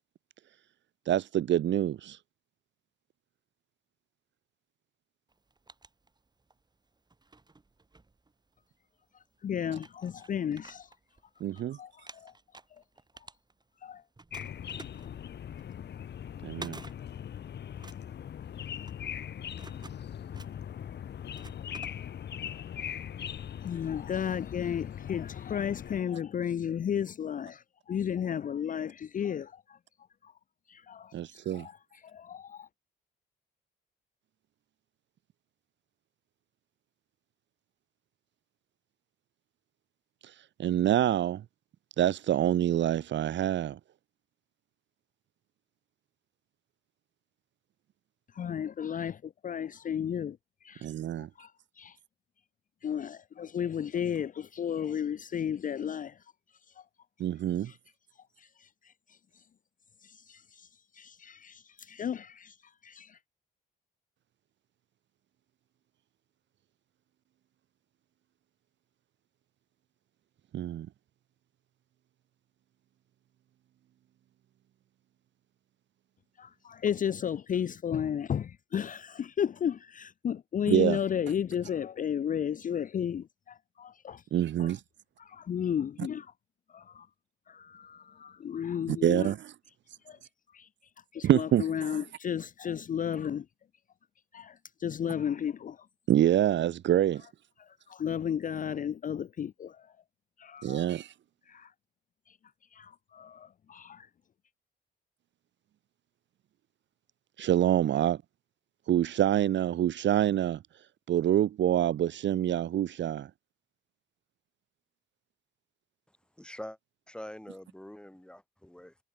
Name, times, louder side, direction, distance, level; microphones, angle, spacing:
voice 1, 1.1-2.2 11.4-11.8 16.4-16.8 31.1-31.7 40.6-41.4 42.0-43.8 50.8-51.3 57.2-57.7 70.5-70.9 80.7-81.0 84.3-84.8 88.9-89.4 91.2-92.0 96.1-97.2 100.6-101.1 107.4-108.2 108.9-110.6 111.1-113.3, right 11 dB, 65° right, 1.2 m, -26 dB
sound 1, 5.3-6.6 7.1-8.8 9.3-9.4 9.7-11.6 11.9-13.8 14.2-22.4, right 3 dB, 20° right, 6.2 m, -51 dB
voice 2, 9.1-11.0 11.5-12.3 13.8-14.0 23.6-29.8 30.2-30.3 30.7-32.7 48.3-50.9 51.4-52.0 52.8-56.2 56.7-56.8 57.6-57.8 58.4-59.4 60.0-63.2 76.4-84.2 84.6-84.7 85.2-86.3 86.7-87.1 87.5-89.3 90.0-90.2 90.5-90.7 91.1-93.5 94.3-95.9 97.6-99.9 100.4-101.0 101.5-101.7 102.3-102.4 102.7-104.1, left 8 dB, 40° left, 0.6 m, -34 dB
sound 2, 14.3-26.0, left 9 dB, 60° left, 2.7 m, -40 dB
voice 3, 116.4-116.8 117.1-119.0, left 1 dB, 5° left, 6.1 m, -45 dB
cardioid pair, 90°, 20 cm